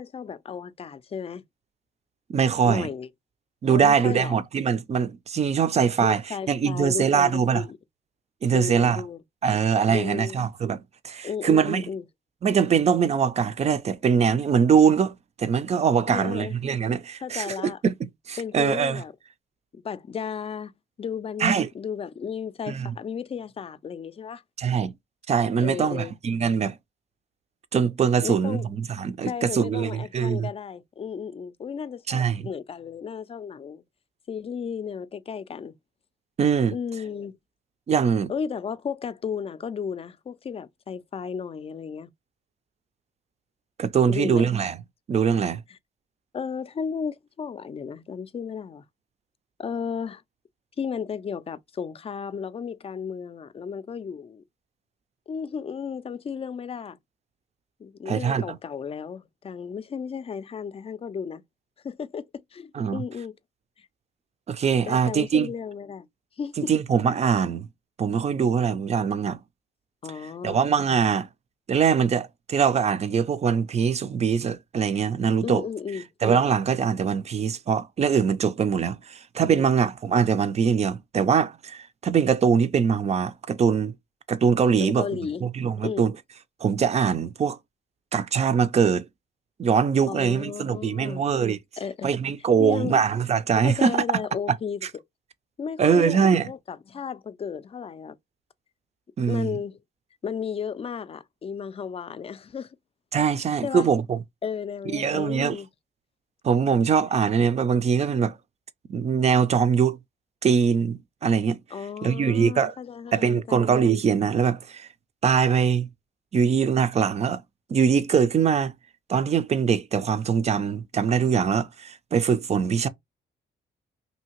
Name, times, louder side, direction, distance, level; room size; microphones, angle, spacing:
voice 1, 0.0-1.4 2.6-3.1 3.7-4.4 6.0-7.8 8.5-9.2 9.9-10.4 11.2-12.0 16.1-16.6 17.2-17.8 18.4-19.1 19.7-20.7 21.0-24.4 25.6-26.1 28.2-28.7 29.2-33.8 34.3-35.7 36.7-37.3 38.3-42.1 44.1-44.5 45.7-45.8 46.3-48.8 49.6-50.2 50.8-54.4 55.3-57.0 57.8-61.4 61.8-62.3 62.5-63.4 63.8-63.9 64.9-66.1 66.4-66.7 70.0-70.7 75.4-76.1 79.5-79.7 84.8-85.4 85.8-86.1 90.1-91.2 91.8-92.1 92.6-93.0 93.6-95.0 95.6-98.2 99.3-99.8 100.2-102.8 103.6-103.9 104.4-105.7 111.7-113.6, left 6 dB, 30° left, 0.4 m, -34 dB
voice 2, 2.3-2.9 3.6-6.2 6.5-7.6 8.4-9.0 9.4-11.8 12.4-17.9 18.3-19.0 21.4-21.7 22.7-22.9 24.6-24.9 25.3-26.8 27.7-30.5 32.1-32.4 36.4-36.8 37.9-38.3 43.8-44.8 45.1-45.6 58.1-58.6 62.7-63.0 64.5-65.5 66.6-67.7 68.0-69.4 70.4-71.3 71.7-75.6 76.2-83.9 84.3-85.1 85.4-86.1 86.6-87.6 88.1-89.0 89.6-91.6 92.0-94.0 95.8-96.5 99.2-99.5 103.1-104.2 104.9-105.6 106.4-108.4 108.9-110.0 110.4-111.6 112.0-112.7 113.1-114.9 115.2-115.9 116.3-117.4 117.7-118.7 119.1-122.9, right 6 dB, 35° right, 0.4 m, -22 dB
2.8 x 2.7 x 2.9 m
cardioid pair, 90°, 20 cm